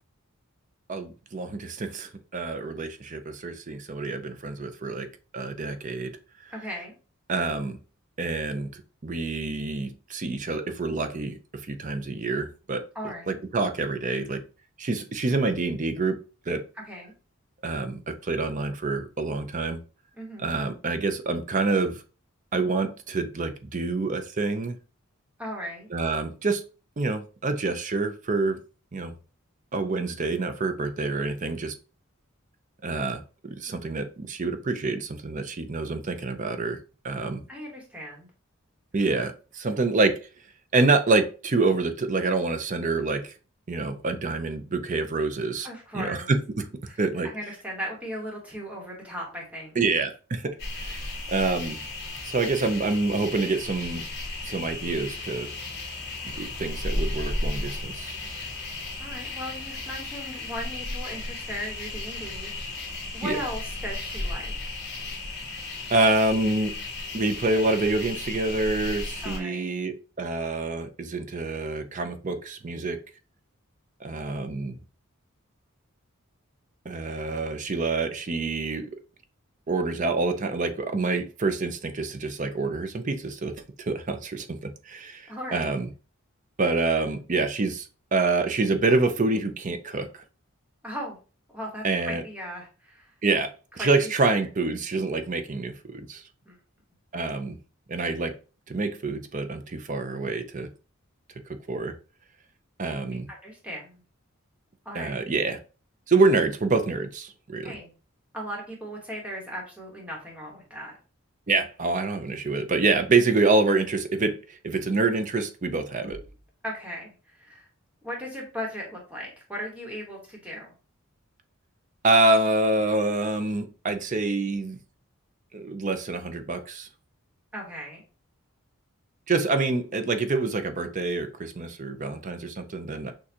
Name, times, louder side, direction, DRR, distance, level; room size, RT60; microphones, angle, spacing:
voice 1, 0.9-5.1 5.3-6.1 6.4-6.5 7.3-7.8 8.2-12.8 13.3-14.4 14.8-16.6 17.6-19.8 20.4-22.0 22.5-24.8 25.9-26.6 27.0-28.6 28.9-29.1 29.7-31.7 32.8-33.2 33.6-36.8 37.0-37.4 38.9-40.3 40.7-43.3 43.7-45.7 45.9-46.7 47.0-47.3 49.8-51.8 52.2-54.0 54.4-55.5 56.2-58.2 63.2-63.4 65.9-66.8 67.1-73.0 74.0-74.8 76.9-79.0 79.7-85.9 86.6-90.1 91.8-92.2 93.2-93.5 93.8-96.2 97.1-97.6 97.9-98.4 98.7-100.7 101.7-101.9 102.8-103.3 104.9-105.6 106.1-107.8 111.5-116.2 122.0-124.8 125.5-126.9 129.3-133.1, right 3 dB, 35° right, 9 dB, 0.5 m, -27 dB
voice 2, 6.5-6.9 12.9-13.4 16.8-17.1 20.2-20.5 25.4-25.9 37.5-38.3 45.6-46.3 46.9-47.0 47.3-49.8 59.0-62.7 63.1-64.8 69.2-69.7 85.3-85.8 90.8-91.2 91.5-93.1 93.8-94.1 96.4-96.6 103.3-104.0 104.8-105.2 107.6-107.9 108.3-110.9 116.6-117.7 118.0-120.7 127.5-128.0, equal, 5° right, -1 dB, 1.2 m, -37 dB
sound 1, 50.6-69.4, left 2 dB, 50° left, 1.4 m, -34 dB
6.4 x 2.4 x 2.8 m, 0.35 s
head